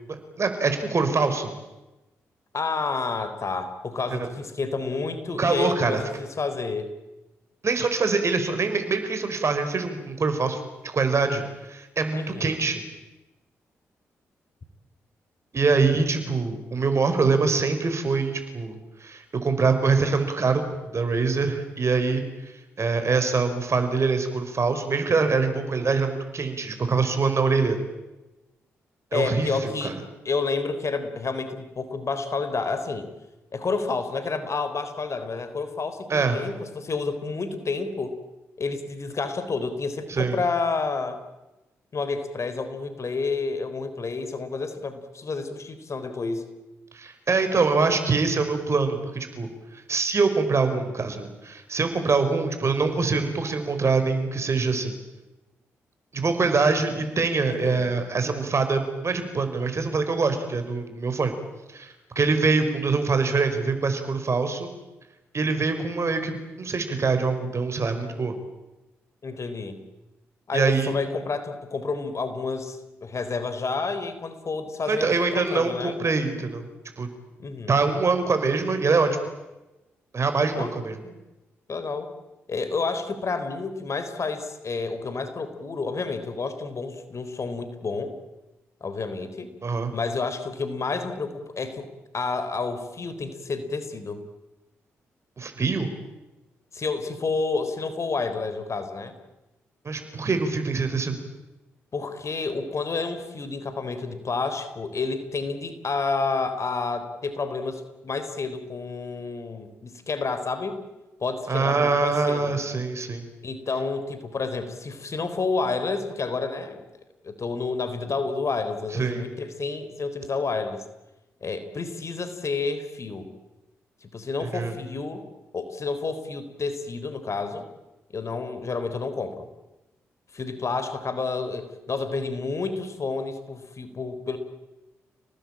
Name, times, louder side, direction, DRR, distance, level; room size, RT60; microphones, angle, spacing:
voice 1, 0.1-1.5 5.4-6.0 7.6-12.8 15.5-18.7 19.0-27.8 29.1-30.0 36.1-36.4 40.1-40.4 46.9-55.0 56.1-61.3 61.7-64.7 65.3-68.3 70.5-70.9 74.9-76.6 77.0-77.1 77.7-79.2 80.1-81.0 89.6-89.9 95.4-95.9 99.8-101.2 111.5-113.3 118.9-119.3 124.4-124.7, right 4 dB, 45° right, 8 dB, 5.1 m, -24 dB
voice 2, 2.5-6.9 12.2-12.6 29.1-30.0 30.2-33.1 33.5-38.2 38.6-41.2 41.9-46.5 57.5-57.9 69.2-69.8 70.5-75.9 77.4-77.7 80.5-80.7 81.0-81.2 81.7-82.1 82.5-88.2 88.8-89.5 89.9-91.9 92.1-94.2 96.7-99.1 101.9-110.8 111.2-112.6 113.4-116.8 117.2-120.8 121.4-123.3 124.0-125.2 125.5-127.7 128.1-129.5 130.3-134.4, left 4 dB, 50° left, 10 dB, 3.9 m, -30 dB
29.5 x 19.0 x 9.0 m, 1.1 s
hypercardioid pair, 40°, 6 cm